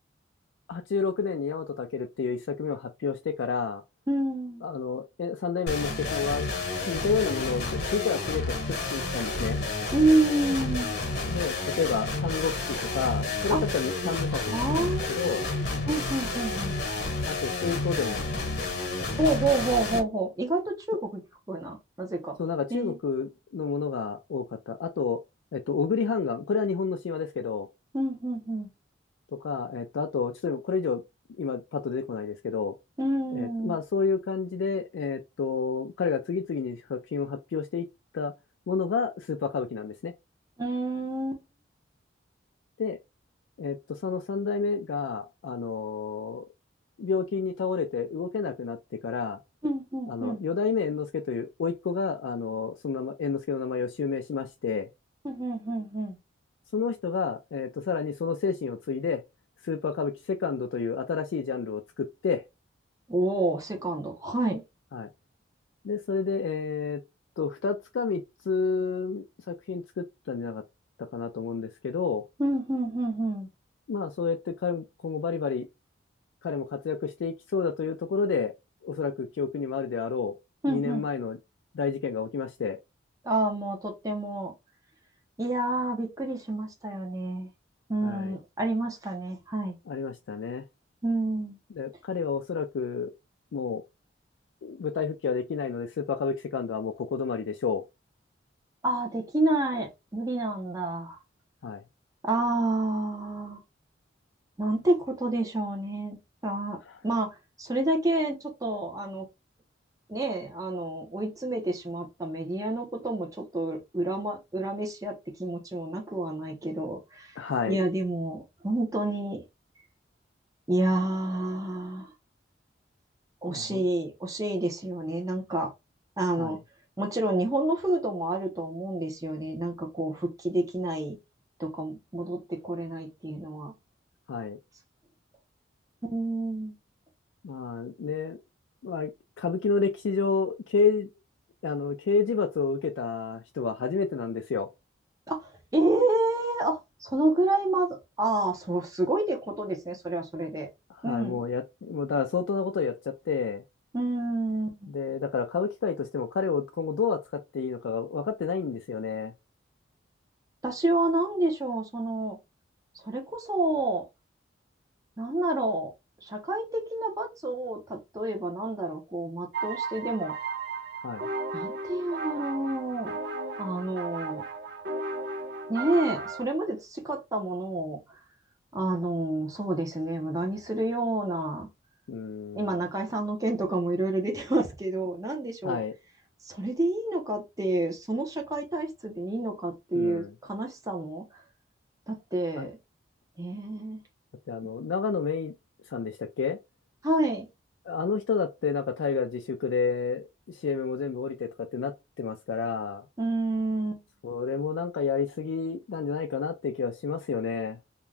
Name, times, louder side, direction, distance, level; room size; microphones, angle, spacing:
voice 1, 0.7-3.8 4.6-6.5 6.9-8.5 8.9-9.6 11.3-15.4 17.2-18.2 22.4-25.2 25.5-27.7 29.4-31.0 31.4-32.8 33.3-37.9 38.1-38.3 38.7-40.1 42.8-43.0 43.6-46.5 47.0-49.4 50.1-54.9 56.7-59.2 59.6-62.4 64.9-65.1 65.8-67.0 67.4-70.6 71.1-72.2 73.9-75.7 76.4-78.5 78.8-80.4 80.7-81.4 81.7-82.8 88.0-88.4 89.9-90.6 91.7-93.1 93.5-93.8 94.6-97.8 101.6-101.8 106.9-107.0 117.4-117.8 123.5-123.8 126.4-126.6 134.3-134.6 137.4-138.4 138.8-141.1 141.6-144.7 150.9-153.6 154.9-159.3 171.0-171.2 182.1-182.7 185.6-185.9 189.9-190.3 192.6-192.7 194.5-195.5 195.9-196.6 197.9-203.0 204.2-207.8, left 5 dB, 85° left, 0.3 m, -30 dB
voice 2, 4.1-4.6 9.9-10.9 13.5-13.6 14.3-16.7 19.2-21.2 21.5-22.4 22.7-23.0 27.9-28.7 33.0-33.8 40.6-41.4 49.6-50.4 55.2-56.2 63.1-64.6 72.4-73.5 80.6-81.0 83.2-84.5 85.4-87.5 87.9-89.8 91.0-91.6 98.8-101.2 102.2-103.6 104.6-106.2 106.4-106.8 107.0-109.3 110.1-117.3 117.7-119.4 120.7-122.1 123.4-125.7 126.2-126.6 127.0-131.2 131.6-133.7 136.0-136.7 145.3-150.7 151.0-151.4 153.9-154.9 160.6-162.4 163.0-164.0 165.2-165.9 166.2-170.4 171.5-173.2 173.6-174.4 175.7-178.0 178.7-181.7 182.5-185.8 186.4-191.2 192.1-192.8 193.4-194.0 197.0-197.5 203.2-204.0, right 2 dB, 20° right, 0.6 m, -29 dB
sound 1, 5.7-20.0, left 3 dB, 55° left, 1.0 m, -31 dB
sound 2, 169.5-176.4, right 3 dB, 60° right, 0.6 m, -35 dB
2.5 x 2.2 x 3.2 m
head